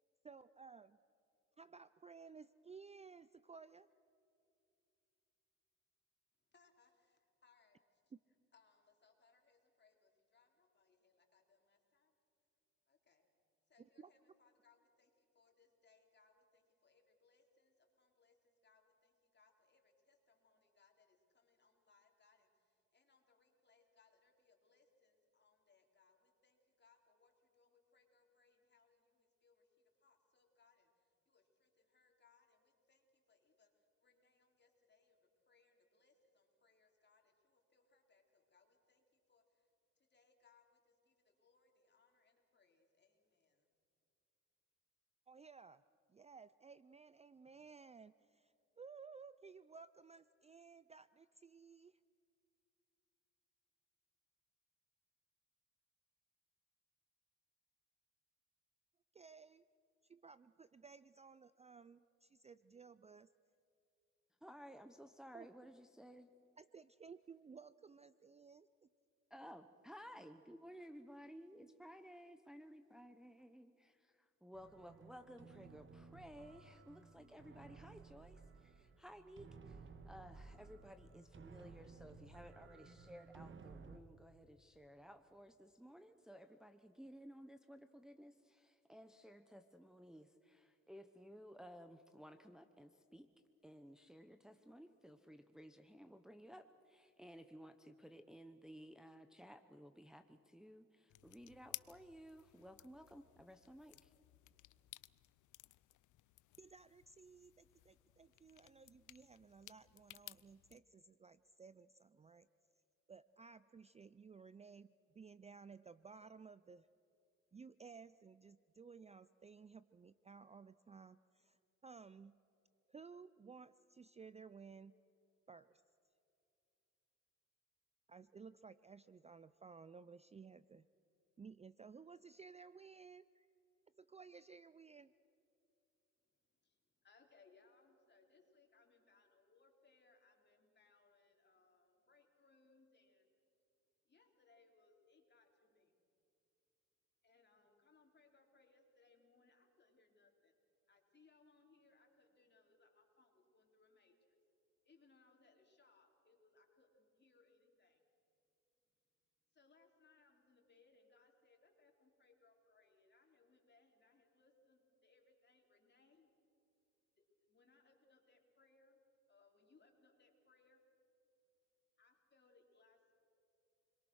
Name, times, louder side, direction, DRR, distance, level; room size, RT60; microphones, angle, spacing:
voice 1, 0.2-1.0 1.6-3.9 8.1-8.2 13.8-14.1 45.3-45.8 46.1-52.0 59.1-59.7 60.0-63.3 65.3-65.5 66.6-68.9 106.6-112.5 113.1-116.9 117.5-122.4 122.9-125.0 125.5-125.8 128.1-130.9 131.4-133.5 134.0-135.1, right 5 dB, 20° right, 16 dB, 0.5 m, -57 dB
voice 2, 6.5-8.1 8.5-12.2 12.9-13.3 13.7-43.7 136.3-143.3 144.0-145.9 147.2-150.6 150.9-154.4 154.8-158.0 159.5-166.3 167.2-169.0 169.3-170.8 172.0-173.1, left 4 dB, 35° left, 2 dB, 4.1 m, -72 dB
voice 3, 64.4-66.3 69.3-93.3 93.6-104.1, equal, ahead, 7 dB, 1.0 m, -57 dB
sound 1, 74.5-84.0, right 4 dB, 40° right, 1.7 m, -57 dB
sound 2, 101.1-110.8, left 16 dB, 80° left, 0.7 m, -58 dB
29.0 x 22.5 x 6.4 m, 2.7 s
cardioid pair, 90°, 30 cm